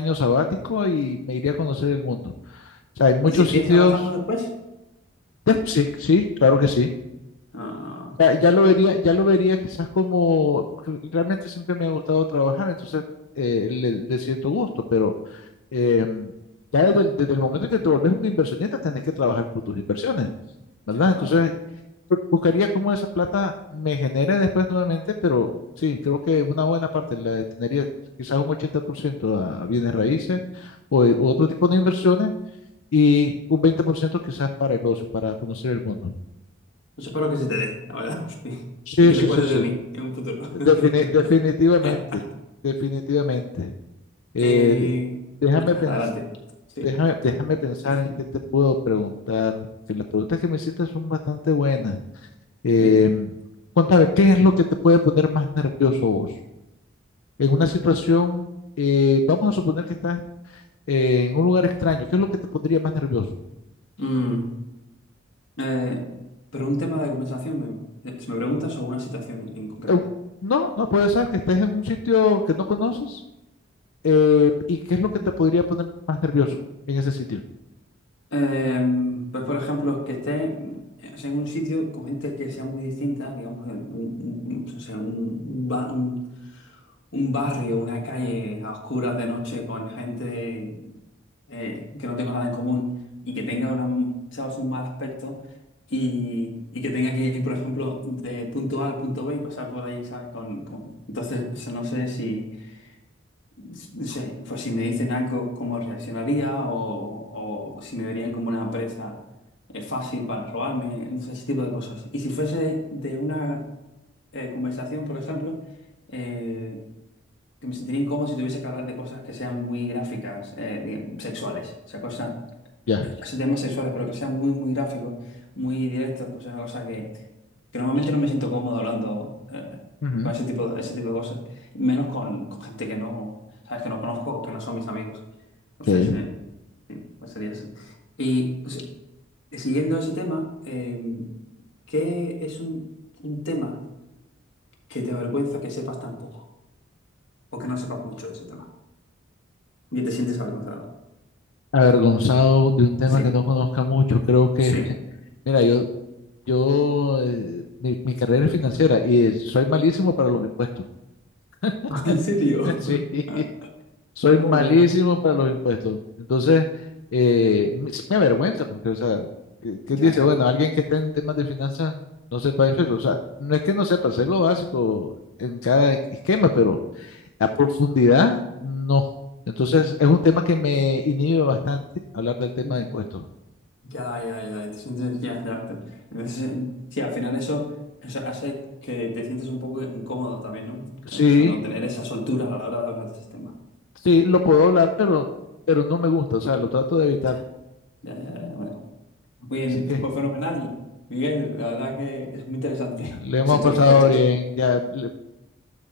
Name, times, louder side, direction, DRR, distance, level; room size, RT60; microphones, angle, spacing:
voice 1, 0.0-4.0 5.5-6.9 8.2-13.0 13.4-15.4 15.7-16.3 16.7-20.3 20.9-21.5 22.1-25.5 25.8-27.9 28.2-32.3 32.9-36.1 38.9-39.6 40.7-42.0 42.6-43.7 44.3-44.9 45.4-46.0 46.8-48.1 48.5-52.0 52.6-53.3 53.8-56.3 57.4-58.5 58.8-60.2 60.9-62.3 62.5-63.3 69.9-70.0 70.4-73.2 74.0-75.1 75.4-76.6 76.9-77.4 122.9-123.1 130.0-130.3 135.8-136.2 151.7-154.8 155.5-155.9 156.5-160.7 161.6-161.7 162.1-162.2 162.6-163.4 164.2-166.0 166.3-166.7 167.1-169.3 169.6-172.0 172.3-175.1 175.4-176.0 176.2-179.1 179.5-181.8 182.1-183.2 191.1-191.6 194.0-195.3 195.7-197.4 199.9-200.0 203.2-205.1, left 4 dB, 90° left, 6 dB, 0.5 m, -20 dB
voice 2, 3.2-4.5 7.5-8.2 20.9-21.3 37.0-38.6 39.0-41.1 41.8-42.2 44.4-45.2 45.6-46.2 46.7-46.9 47.8-48.5 52.8-53.0 64.0-64.4 65.6-66.2 66.5-70.0 78.3-86.2 86.5-86.7 87.1-90.9 91.5-92.9 93.2-95.4 95.9-102.8 103.6-109.2 109.7-113.6 114.3-115.6 116.1-116.8 117.6-122.3 123.0-125.2 125.5-127.1 127.7-129.8 130.2-131.4 131.7-133.3 133.6-135.2 135.8-136.3 136.9-138.8 139.5-141.3 141.9-142.9 143.2-143.8 144.9-146.4 147.5-148.7 149.9-150.8 153.1-153.3 154.6-154.9 161.9-163.4 164.4-164.8 169.9-170.4 182.6-182.8 183.9-185.8 186.1-187.7 188.0-193.5 198.0-198.8 199.4-200.7 201.1-203.2 203.5-204.2, left 1 dB, 70° left, 1 dB, 1.5 m, -28 dB
12.0 x 4.3 x 3.7 m, 0.96 s
head